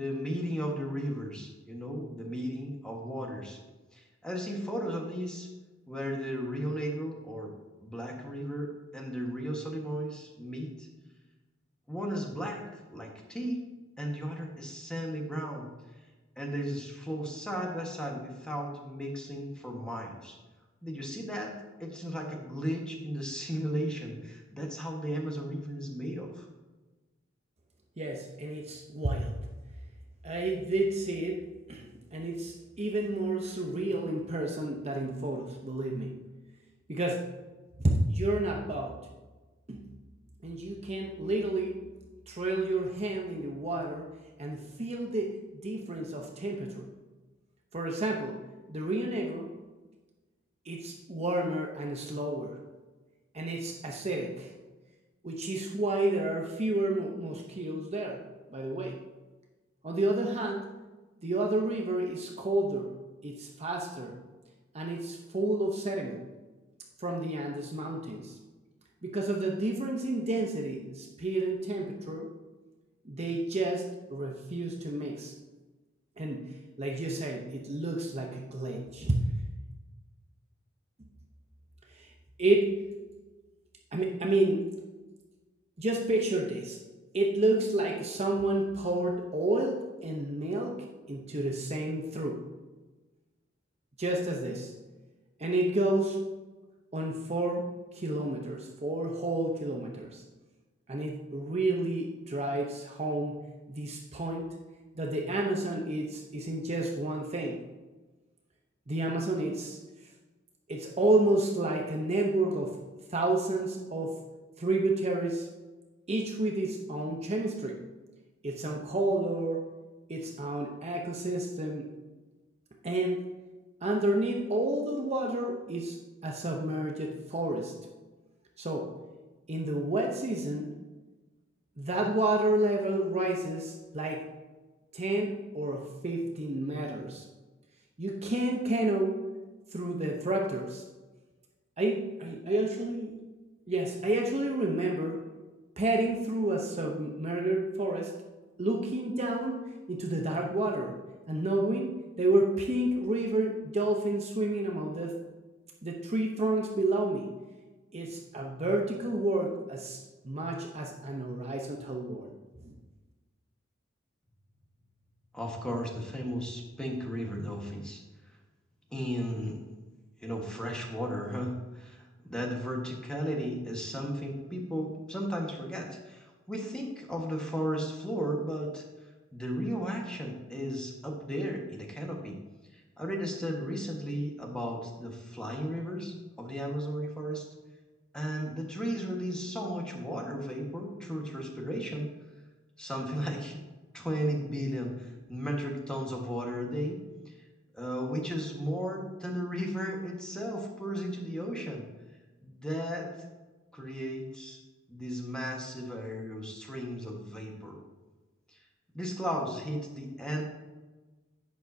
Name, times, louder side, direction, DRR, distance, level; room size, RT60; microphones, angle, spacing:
voice 1, 0.0-3.6 3.9-5.5 5.9-7.5 7.8-10.9 11.9-12.6 12.9-13.6 14.0-15.7 16.4-20.3 20.8-21.5 21.8-26.5 165.3-168.0 168.9-169.6 170.2-178.8 179.3-182.4 182.7-187.4 188.1-192.1 192.8-193.6 193.9-197.3 197.7-201.8 202.4-203.1 203.7-204.6 204.9-207.8 208.5-208.6 208.9-210.4, equal, 5° left, 0 dB, 1.5 m, -35 dB
voice 2, 28.0-29.3 30.2-36.3 36.9-37.2 37.8-39.0 39.7-39.9 40.4-41.8 42.3-44.1 44.4-46.8 47.7-48.4 48.7-49.5 50.7-52.6 53.3-54.5 55.2-58.2 58.5-59.0 59.8-60.8 61.2-63.0 63.2-64.2 64.7-66.3 67.0-68.3 69.0-72.3 73.0-75.3 76.2-79.5 81.0-81.1 82.0-82.1 82.4-82.9 83.9-84.7 85.8-86.8 87.1-92.4 94.0-94.7 95.4-96.3 96.9-97.7 97.9-100.2 100.9-103.4 103.7-104.5 104.9-107.6 108.9-109.8 110.7-112.8 113.1-114.1 114.6-115.5 116.1-117.8 118.4-119.6 120.1-121.9 122.8-123.2 123.8-126.0 126.2-127.8 128.6-128.9 129.5-130.7 131.8-134.2 134.9-137.2 138.0-139.2 139.7-140.8 141.8-143.1 143.7-145.2 145.8-148.1 148.6-149.6 149.9-151.0 151.3-155.1 155.8-157.3 157.9-162.3 162.6-162.7, right 2 dB, 35° right, 1 dB, 0.8 m, -30 dB
11.0 x 8.5 x 2.8 m, 1.2 s
head